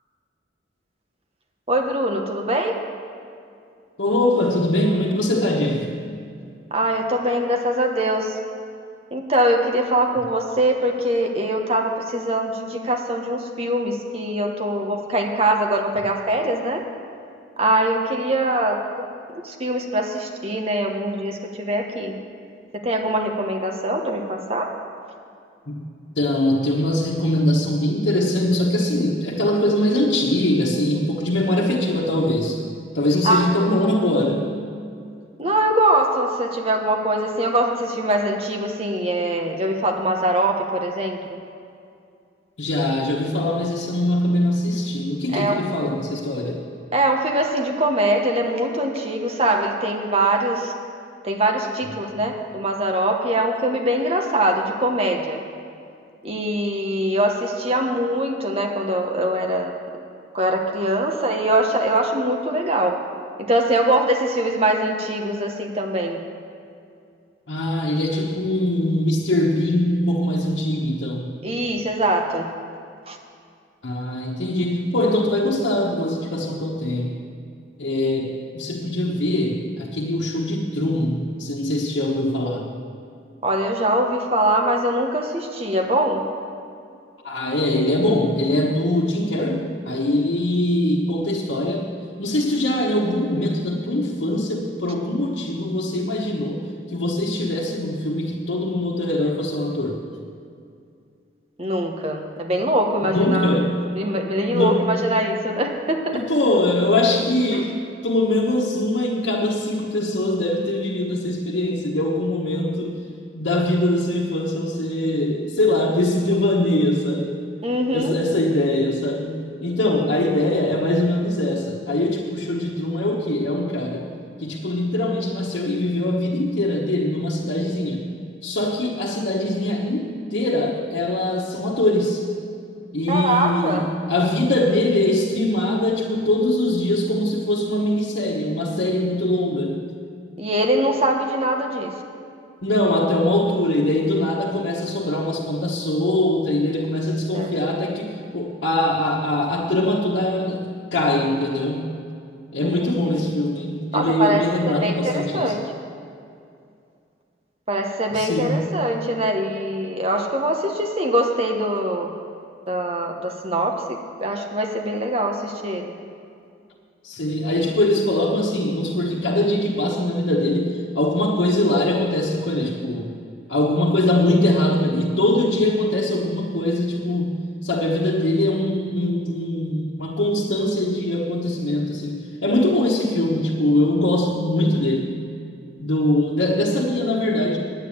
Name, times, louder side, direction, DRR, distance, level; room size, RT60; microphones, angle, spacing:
voice 1, 1.7-2.8 6.7-8.4 9.1-16.8 17.6-19.1 19.3-22.1 22.8-24.7 33.2-33.5 35.4-41.2 45.3-45.6 46.9-50.7 51.2-55.4 56.2-59.7 60.3-63.0 63.4-66.2 71.4-72.5 73.1-73.2 83.4-86.3 101.6-103.5 103.9-106.2 107.5-107.6 117.6-118.2 133.1-133.8 140.4-142.0 147.3-147.5 152.6-153.2 153.9-155.6 157.7-162.1 162.7-165.9, right 1 dB, 30° right, 2 dB, 1.1 m, -22 dB
voice 2, 4.0-6.0 25.7-25.8 26.2-32.6 32.9-34.5 42.6-46.6 67.5-71.2 73.8-77.2 77.8-82.7 87.2-96.6 96.9-100.0 103.1-103.8 104.5-104.9 106.1-107.7 108.0-113.0 113.3-117.3 117.9-124.1 124.4-128.1 128.4-132.2 132.9-139.8 142.6-150.6 150.9-151.9 152.5-155.5 158.1-158.8 167.0-173.1 173.5-185.1 185.8-187.6, left 1 dB, 80° left, -4 dB, 1.2 m, -22 dB
10.0 x 9.0 x 8.7 m, 2.4 s
head